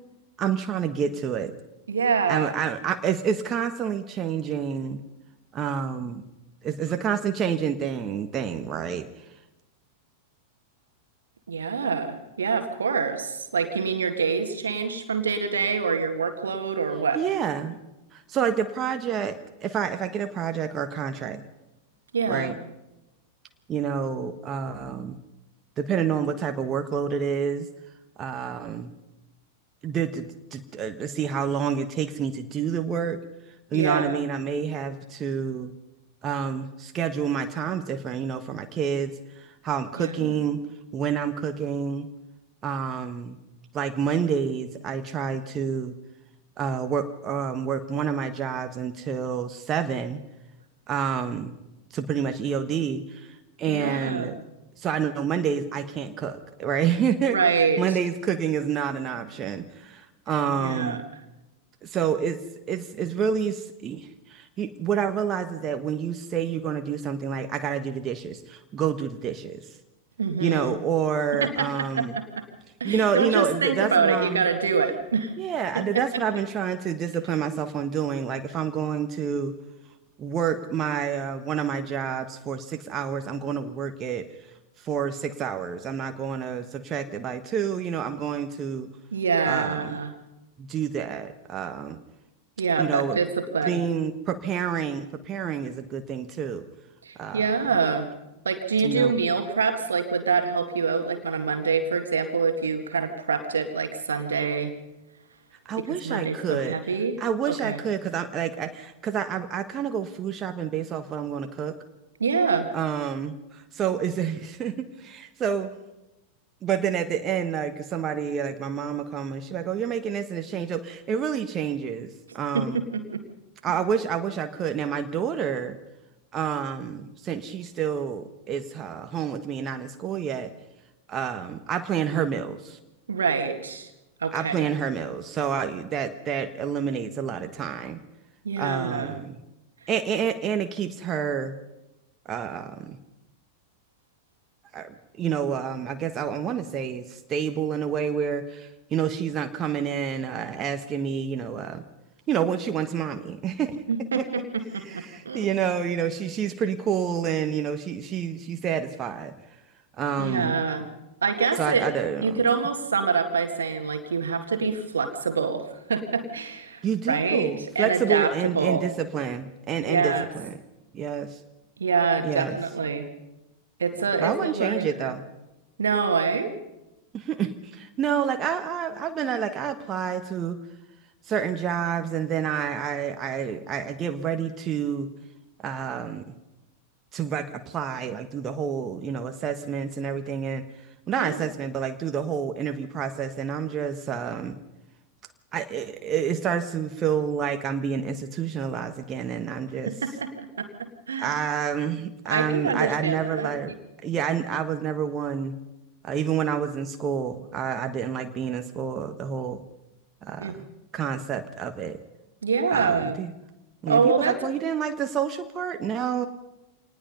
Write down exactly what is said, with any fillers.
I'm trying to get to it. Yeah. I, I, I, it's, it's constantly changing. Um, it's, it's a constant changing thing, thing, right? Yeah. Yeah, of course. Like, you mean your days change from day to day, or your workload, or what? Yeah. So like the project, if I if I get a project or a contract, Yeah. right? You know, um, depending on what type of workload it is, um, to, to, to, uh, to see how long it takes me to do the work. You know what I Yeah. mean? I may have to um, schedule my times different, you know, for my kids, how I'm cooking, when I'm cooking. Um, like Mondays, I try to uh, work um, work one of my jobs until seven, um, so pretty much E O D. And Yeah. so I know Mondays I can't cook, right? Right. Mondays cooking is not an option. Um, Yeah. so it's it's it's really s- you, what I realize is that when you say you're going to do something, like I gotta do the dishes, go do the dishes, you know, Mm-hmm. or um, you know, you Don't know just th- think that's what about it, you I'm. gotta do it. Yeah, I- that's what I've been trying to discipline myself on doing. Like if I'm going to work my uh, one of my jobs for six hours, I'm going to work it for six hours. I'm not going to subtract it by two. You know, I'm going to Yeah. um, do that. Um, you Yeah, that know, discipline. being preparing, preparing is a good thing too. Um, Yeah. Like, do you you do know, meal preps? Like, would that help you out? Like on a Monday, for example, if you kind of prepped it like Sunday, I because wish I Monday's so could. I heavy? wish I Okay. could because I'm like, I, because I I, I kind of go food shopping based off what I'm going to cook. Yeah. Um, so is it so? But then at the end, like somebody, like my mom will come and she's like, "Oh, you're making this and it's changed." So it really changes. Um, I I wish I wish I could. Now my daughter, um, since she still is uh, home with me and not in school yet, um, I plan her meals. Right. I plan Okay. her meals, so I that that eliminates a lot of time, Yeah. um, and, and and it keeps her, um, uh, you know, um, I guess I, I want to say stable in a way where, you know, she's not coming in uh, asking me, you know, uh, you know, when she wants mommy. you know, you know, she she's pretty cool and you know she she she's satisfied. Um, Yeah. I so guess I I it, you could don't. almost sum it up by saying, like, you have to be flexible, You right? do And flexible and and adaptable. discipline and and Yes. discipline. Yes, Yeah, yes. definitely. It's a But I it's a wouldn't change it learning curve. though. No, eh? No, like I, I I've been uh, like I apply to certain jobs and then I I I, I get ready to um to like apply like through the whole you know assessments and everything and not assessment but like through the whole interview process and I'm just um I it, it starts to feel like I'm being institutionalized again and I'm just um I do I'm I, I understand never like that. yeah I, I was never one uh, even when I was in school I, I didn't like being in school the whole uh Mm. concept of it um Yeah. pe- yeah Oh, well, people like that's well you didn't like the social part no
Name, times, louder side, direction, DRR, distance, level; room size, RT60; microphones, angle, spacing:
voice 1, 0.4-1.5 2.3-5.0 5.5-6.3 6.6-9.1 17.1-17.8 18.1-21.5 22.3-22.6 23.7-25.2 25.8-27.7 28.2-28.9 29.8-33.2 33.7-35.7 36.2-40.6 40.9-42.1 42.6-43.4 43.7-45.9 46.6-50.2 50.9-51.5 51.9-54.4 54.8-57.4 57.8-61.0 61.8-62.4 62.7-69.7 70.4-72.2 72.8-74.5 75.4-79.5 80.2-84.3 84.8-88.9 89.5-89.9 90.6-92.0 92.8-93.2 93.6-96.7 97.2-97.5 98.8-99.1 105.6-106.8 107.2-111.8 112.7-115.7 116.6-122.8 123.6-125.8 126.3-130.5 131.1-132.8 134.3-138.0 138.6-139.4 139.9-141.5 142.2-143.0 144.7-151.8 152.3-153.7 154.1-154.2 154.8-159.3 160.0-160.6 161.6-162.4 166.8-170.6 170.9-171.4 172.2-172.6 174.2-175.2 177.1-180.6 181.3-185.1 185.6-186.4 187.1-190.6 191.1-194.6 195.5-199.9 201.2-203.7 204.0-205.6 206.0-209.6 210.2-210.7 210.9-212.0 212.7-213.3 213.8-216.3, right 8 dB, 30° right, 6 dB, 1.4 m, -28 dB
voice 2, 1.9-2.5 11.5-17.2 22.1-22.6 33.7-34.2 40.0-40.3 53.7-54.3 57.2-58.0 60.4-61.0 70.2-70.7 71.4-72.4 72.8-75.3 75.7-76.0 89.1-90.1 92.6-93.8 97.1-98.1 98.5-104.7 105.8-107.2 107.5-107.8 112.2-112.7 122.5-123.2 133.1-133.9 134.2-134.7 138.4-139.2 153.9-155.5 160.2-160.9 161.2-161.9 162.2-168.9 169.8-170.3 171.8-173.1 173.8-175.1 175.8-176.6 191.2-191.4 199.9-201.3 202.3-203.5 210.4-210.6 212.4-213.2 213.9-214.4, right 5 dB, 70° right, 8 dB, 1.9 m, -25 dB
25.5 x 19.0 x 5.5 m, 0.98 s
figure-of-eight pair, 90°, 0 cm